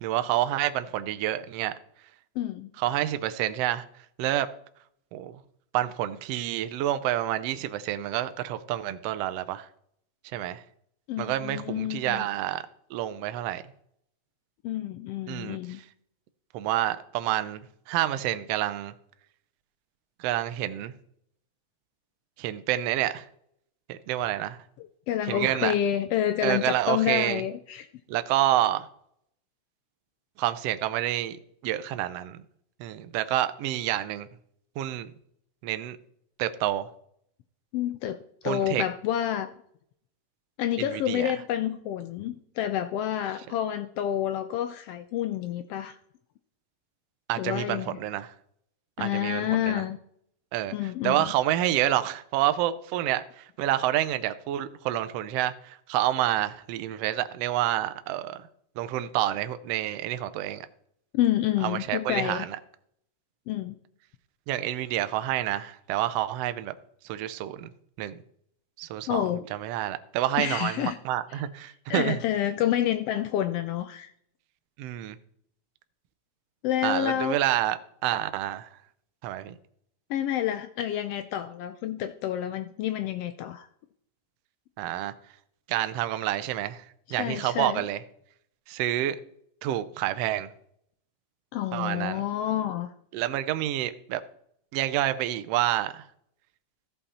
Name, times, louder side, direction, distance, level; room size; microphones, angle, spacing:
voice 1, 0.0-1.7 2.8-3.8 4.2-4.5 5.1-5.4 5.7-9.7 10.3-10.6 11.2-12.6 12.9-13.6 15.3-15.6 16.5-18.9 20.2-20.9 22.4-23.2 23.9-24.6 25.3-25.7 26.4-27.4 28.1-28.9 30.4-31.4 31.6-32.4 32.8-34.3 34.8-35.1 35.6-36.0 36.4-36.9 38.5-38.8 40.9-41.3 47.3-48.3 49.0-49.8 50.5-50.7 51.0-58.5 58.8-60.7 61.6-62.6 64.5-66.7 67.0-67.7 68.0-68.2 68.8-69.2 69.6-72.2 74.8-75.2 76.8-78.7 79.2-79.5 84.8-85.1 85.7-86.8 87.1-88.0 88.7-89.2 89.6-90.5 91.7-92.2 93.1-94.2 94.7-96.0, right 13 dB, 75° right, 1.5 m, -28 dB
voice 2, 2.4-2.7 11.1-12.3 14.6-15.8 24.8-27.9 37.7-38.2 38.4-39.5 40.6-46.0 47.4-48.0 49.0-50.0 50.7-51.3 61.1-62.5 63.5-63.8 69.1-69.5 70.4-71.0 71.3-71.4 71.9-74.1 76.6-77.4 80.1-83.7 87.1-87.8 91.5-92.9, left 11 dB, 85° left, 1.3 m, -29 dB
14.5 x 5.6 x 4.2 m
omnidirectional pair, 3.3 m